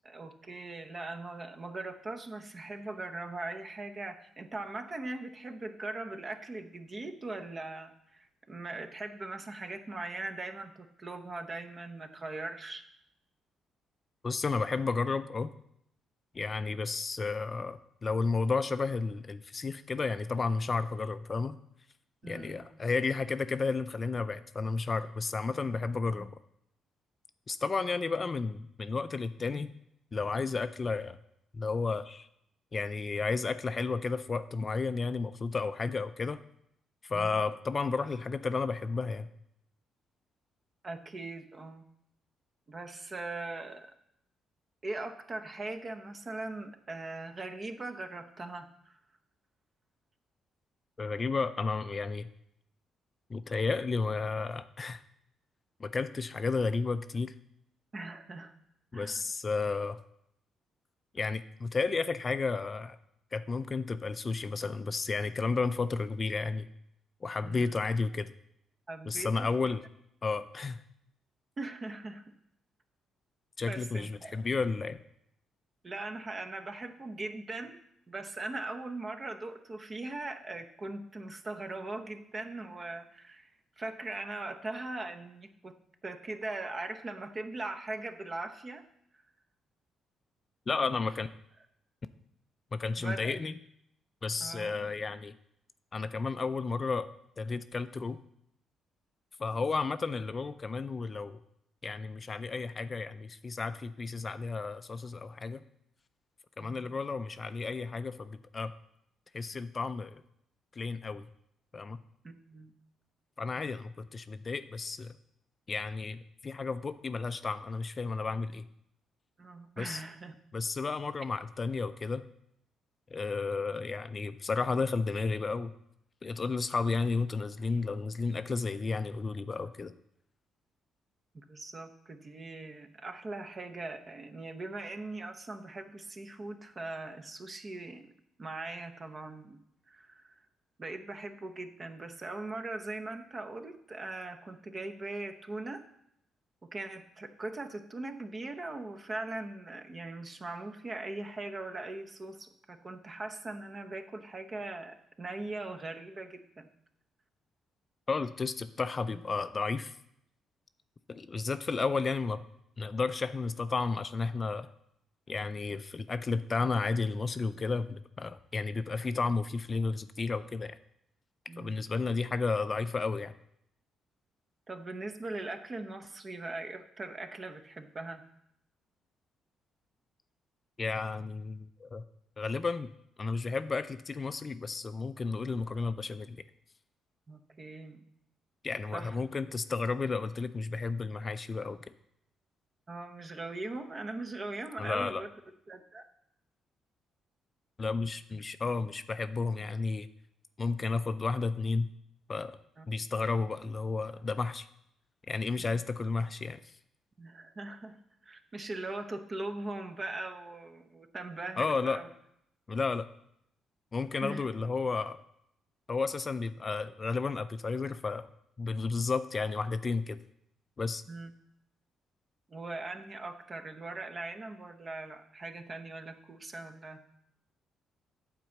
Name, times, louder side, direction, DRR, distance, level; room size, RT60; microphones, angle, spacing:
voice 1, 0.0-12.9 22.2-22.6 37.1-37.4 40.8-41.9 42.7-43.9 44.8-49.0 57.9-58.5 58.9-59.2 67.4-67.8 68.9-69.7 71.6-72.3 73.6-74.4 75.8-77.8 78.1-83.5 83.8-85.7 86.0-88.8 93.0-93.3 94.4-94.7 106.6-106.9 112.2-112.7 119.4-120.4 131.3-138.1 138.4-139.6 139.9-140.3 140.8-145.9 146.6-156.7 171.5-171.8 174.7-178.2 187.3-188.0 188.9-189.2 192.9-195.3 195.7-196.1 202.8-202.9 205.6-205.8 207.2-208.0 208.2-212.1 214.2-214.5 221.1-221.3 222.5-227.0, right 2 dB, 35° right, 6 dB, 1.0 m, -40 dB
voice 2, 14.2-15.5 16.3-21.6 22.3-26.3 27.5-29.7 30.1-31.2 31.5-32.3 32.7-36.4 37.0-39.3 51.0-52.3 53.3-55.0 55.8-57.3 58.9-60.0 61.1-63.0 63.3-66.7 67.2-68.3 69.1-69.8 70.2-70.8 73.6-75.0 90.7-91.3 92.7-93.5 94.2-95.3 95.9-97.1 97.4-98.2 99.4-101.4 101.8-105.6 106.6-108.7 109.3-110.2 110.8-111.3 111.7-112.0 113.4-115.1 115.7-118.7 119.8-120.0 120.5-122.3 123.1-125.7 126.2-129.9 158.1-159.9 161.1-162.4 162.8-164.7 165.3-170.8 171.6-173.3 180.8-182.0 182.4-182.9 183.2-186.4 188.6-191.8 194.8-195.2 197.8-200.1 200.6-201.9 202.3-202.6 202.9-204.7 205.3-206.6 211.6-212.0 212.7-213.1 213.9-215.2 215.9-218.3 218.6-220.2 220.8-221.0, left 4 dB, 35° left, 11 dB, 0.4 m, -32 dB
9.2 x 4.5 x 7.1 m, 0.75 s
cardioid pair, 90°, 0 cm